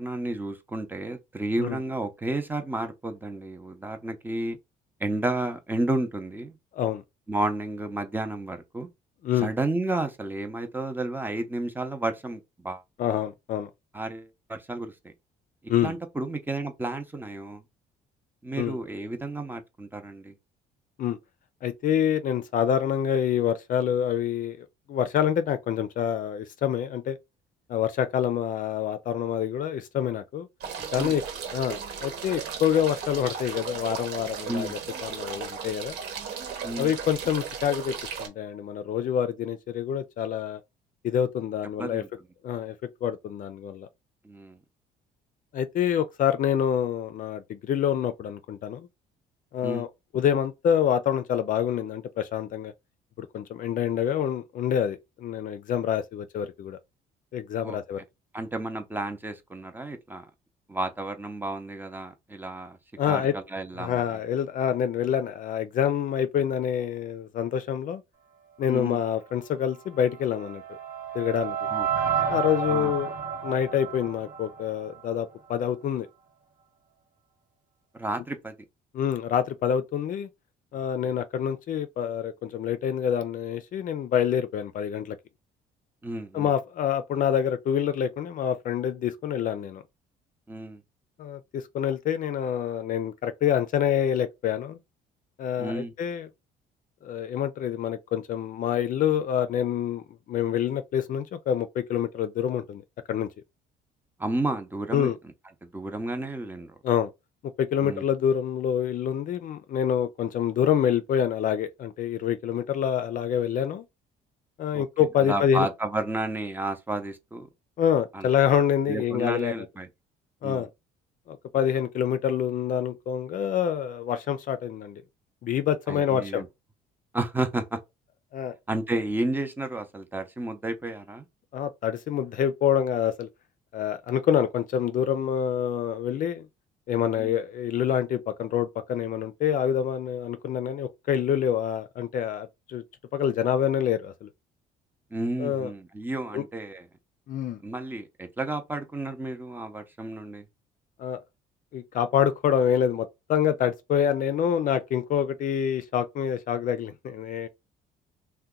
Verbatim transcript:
నాన్ని జూసుకుంటే హ్మ్. తీవ్రంగా ఒకేసారి మారిపోద్దండి. ఉదాహరణకి ఎండ ఎండుంటుంది. అవును. మార్నింగ్, మధ్యాహ్నం వరకు. హ్మ్. సడెన్‌గా అసలేమైతదో తెలవదు. ఐదు నిమిషాల్లో వర్షం ఆహా! అవును. భారీ వర్షాలు కురుస్తాయి. హ్మ్. ఇట్లాంటప్పుడు మీకేదైనా ప్లాన్స్ ఉన్నాయో, మీరు హ్మ్. ఏ విధంగా మార్చుకుంటారండి? హ్మ్. అయితే నేను సాధారణంగా ఈ వర్షాలు అవి వర్షాలంటే నాకు కొంచెం చా ఇష్టమే. అంటే ఆహ్, వర్షాకాలం ఆహ్, వాతావరణం అది గూడా ఇష్టమే నాకు. కానీ ఆ! అయితే ఎక్కువగా వర్షాలు పడతాయి గదా! వారం వారం హ్మ్. ఇలాగ తుఫాన్లు అవి ఉంటాయి గదా! హ్మ్. అవి కొంచెం చికాకు తెప్పిస్తుంటాయండి. మన రోజువారీ దినచర్య గూడా చాలా ఇదవుతుంది దానివల్ల ఎఫెక్ట్ దెబ్బతింటుంది. ఆ! ఎఫెక్ట్ పడుతుంది దానివల్ల. హ్మ్. అయితే ఒకసారి నేను నా డిగ్రీలో ఉన్నప్పుడు అనుకుంటాను. హ్మ్. ఆహ్, ఉదయమంతా వాతావరణం చాలా బాగుండింది. అంటే ప్రశాంతంగా ఇప్పుడు కొంచెం ఎండ ఎండగా ఉం ఉండే అది. నేను ఎగ్జామ్ రాసి వచ్చేవరకు గూడా. Exam okay. రాసేవరకు. అంటే ఏమన్నా ప్లాన్ చేసుకున్నారా? ఇట్లా వాతావరణం బావుంది గదా! ఇలా ఆ! అయిత్ షికారుకలా ఆ! ఎళ్దామని. ఎల్ ఆ! నేను వెళ్ళాను. ఆ ఎగ్జామ్ అయిపోయిందనే సంతోషంలో నేను హ్మ్. మా ఫ్రెండ్స్‌తో కలిసి బయటికెళ్ళామన్నట్టు తిరగడానికి. ఓకే. ఆ రోజు ఆ! నైట్ అయిపోయింది మాకు ఒక దాదాపు పది అవుతుంది. రాత్రి పది. హ్మ్. రాత్రి పది అవుతుంది. ఆహ్, నేను అక్కడి నుంచి ప అరె కొంచెం లేట్ అయింది గదా! అనేసి నేను బయలుదేరిపోయాను పది గంటలకి. హ్మ్. మా హ్మ్. ఫ్ ఆహ్, అప్పుడు నా దగ్గర టూ వీలర్ లేకుండే మా ఫ్రెండ్‌ది తీసుకొనెళ్ళాను నేను. హ్మ్. ఆహ్, తీసుకొనెళ్తే నేను, నేను కరెక్ట్‌గా అంచనా ఎయలేకపోయాను. ఆహ్, హ్మ్. అయితే ఆహ్, ఏమంటారు ఇది మనకి కొంచెం మా ఇల్లు ఆహ్, నేను మేము వెళ్ళిన ప్లేస్ నుంచి ఒక ముప్పై కిలోమీటర్ల దూరం ఉంటుంది అక్కడి నుంచి. అమ్మ! దూరమే హ్మ్. అంటే దూరంగానే ఎళ్ళిండ్రు. ఆ! ముప్పై హ్మ్. కిలోమీటర్ల దూరంలో ఇల్లుంది. హ్మ్. నేను కొంచెం దూరం వెళ్ళిపోయాను అలాగే. అంటే ఇరవై కిలోమీటర్ల అలాగే వెళ్ళాను. ఆహ్, ఓకే. ఇంకో పది, అలా పదిహేను వాతావరణాన్ని ఆస్వాదిస్తూ ఆ! అలా చల్లగా ఉండింది. ఏం తెలియకుండానే గాదులే అన్నట్టు. ఎళ్ళిపోయారు. ఆ! హ్మ్. ఒక పదిహేను కిలోమీటర్లు ఉందనుకోంగా వర్షం స్టార్ట్ అయిందండి. బీభత్సమైన వర్షం. అయ్యో! ఆ! అంటే ఏం జేసినారు అసలు తడిసి ముద్దయిపోయారా? ఆ! తడిసి ముద్దయిపోవడం గాదసలు. ఆహ్, అనుకున్నాను కొంచెం దూరం వెళ్ళి ఏమన్నా హ్మ్. ఇ ఇల్లు లాంటి పక్కన రోడ్ పక్కన ఏమన్నా ఉంటే ఆగుదామని అనుకున్నాను గానీ, ఒక్క ఇల్లు లేవు. ఆహ్, అంటే ఆహ్, చు చుట్టుపక్కల జనాభానే లేరు అసలు. ఆ! హుహు. అయ్యో! ఇం అంటే హ్మ్. మళ్ళీ ఎట్లా కాపాడుకున్నారు మీరు ఆ వర్షం నుండి? ఆ! ఈ కాపాడుకోవడం ఏం లేదు. మొత్తంగా తడిసిపోయాను నేను. నాకింకొకటి షాక్ మీద షాక్ తగిలింది.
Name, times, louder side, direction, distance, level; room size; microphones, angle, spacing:
voice 1, 0.0-4.6 5.0-6.6 7.3-8.9 9.4-12.8 13.9-15.1 15.8-17.6 18.4-20.3 30.8-31.2 34.5-34.8 36.6-36.9 41.8-42.1 44.2-44.6 49.6-49.9 57.6-57.8 58.3-60.3 60.7-62.8 63.0-64.2 68.7-69.0 71.7-71.9 72.7-72.9 77.9-78.5 81.0-81.1 86.0-86.5 90.5-90.8 95.6-95.9 104.2-105.1 105.7-106.7 107.8-108.0 114.7-114.8 115.2-117.5 118.1-118.3 118.9-119.9 120.4-120.7 125.9-126.5 127.1-127.8 128.7-131.3 137.1-137.3 145.1-146.9 147.6-150.4, right 2 dB, 10° right, 0.7 m, -32 dB
voice 2, 13.0-13.7 15.7-15.9 18.6-18.8 21.0-21.2 21.6-27.2 27.7-30.5 30.9-31.2 31.5-36.0 36.8-37.9 38.2-40.6 41.0-42.0 42.4-42.7 43.0-43.9 45.5-48.9 49.5-49.9 50.1-52.7 53.2-56.8 57.3-58.0 63.0-63.3 63.8-68.0 68.6-70.6 71.1-71.6 72.3-73.1 73.4-76.1 78.9-80.3 80.7-85.2 86.3-89.8 91.2-94.8 95.4-96.3 97.0-102.8 103.1-103.3 104.9-105.2 106.8-107.1 107.6-113.8 114.6-115.7 117.8-119.7 120.4-120.7 121.3-125.0 125.4-126.4 128.3-128.6 131.5-133.3 133.7-136.5 136.9-142.8 143.1-144.3 145.4-145.7 146.3-146.4 147.3-147.6 151.0-151.2 151.7-157.5, left 9 dB, 50° left, 0.5 m, -26 dB
sound 1, 30.6-38.3, right 6 dB, 75° right, 1.1 m, -36 dB
sound 2, 70.0-75.2, right 7 dB, 50° right, 1.1 m, -31 dB
2.8 x 2.2 x 3.6 m
cardioid pair, 110°, 17 cm